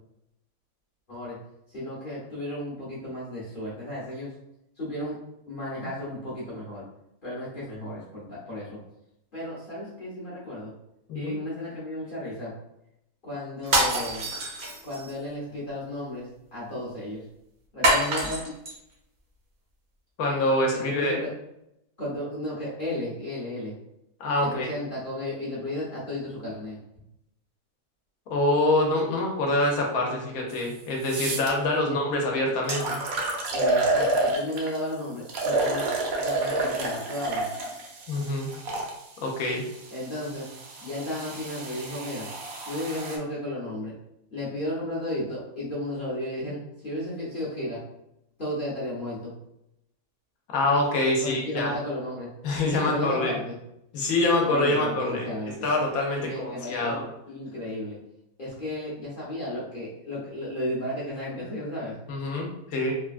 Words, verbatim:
mejores, sino que tuvieron un poquito más de suerte, ¿sabes? Ellos supieron manejarse un poquito mejor, pero no es que es mejor, es por, ta- por eso. Pero, ¿sabes qué? Sí me recuerdo. Y Ujú. una escena que me dio mucha risa, cuando, cuando él les quita los nombres a todos ellos. ¿Recuerdas? Cuando escribe... Cuando, no, que L, L, L, Ah, se ok. presenta con ellos y le pide a todito su carnet. Oh, no, no me acordaba de esa parte, fíjate. Es decir, da, da los nombres abiertamente. Eh, él me daba los nombres, pero él no interactuaba. Ujú. Ok. Entonces, ya estaba imaginando y dijo, mira, yo hubiera sido que con los nombres. Le pidió los nombres a todito y todo el mundo se lo dio y dije, si hubiese sido Kira, todos ustedes estarían muertos. Ah, ok, Porque sí, Kira mata ya. con los nombres. Ya me ¿Recuerdas esa acordé. parte? Sí, ya me acordé, ya me Buenísimo, acordé. sinceramente. Estaba totalmente Que me pareció confiado. increíble. Es que ya sabía lo que, lo, que- lo, lo disparate que esa gente hacía, ¿sabes? Ujú, sí.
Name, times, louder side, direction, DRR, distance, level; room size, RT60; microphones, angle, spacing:
voice 1, 1.7-4.3 4.8-5.2 5.5-6.8 7.2-8.8 9.3-10.7 11.1-12.5 13.2-14.3 14.8-17.2 17.7-18.5 20.7-21.3 22.0-23.7 24.4-26.8 31.8-32.0 33.5-37.5 39.9-40.5 40.8-42.3 42.7-43.9 44.3-47.8 48.4-49.3 51.2-52.3 52.8-53.6 54.4-55.7 56.2-57.0 57.3-58.0 58.4-61.9, left 1 dB, 40° left, -8 dB, 0.9 m, -34 dB
sound 1, 13.6-15.1 17.8-18.7, right 1 dB, 50° right, 0.6 m, -25 dB
voice 2, 20.2-21.2 24.2-24.7 28.3-33.0 38.1-38.5 39.2-39.6 50.5-51.8 52.4-53.4 53.9-55.3 55.6-57.0 62.1-62.9, left 2 dB, 75° left, 0 dB, 1.1 m, -25 dB
sound 2, 30.5-30.6 31.0-31.5 32.2-32.3 32.7-34.8 35.3-38.9 39.7-43.2, right 2 dB, 75° right, 1.0 m, -29 dB
3.2 x 2.2 x 2.4 m, 0.82 s
omnidirectional pair, 1.5 m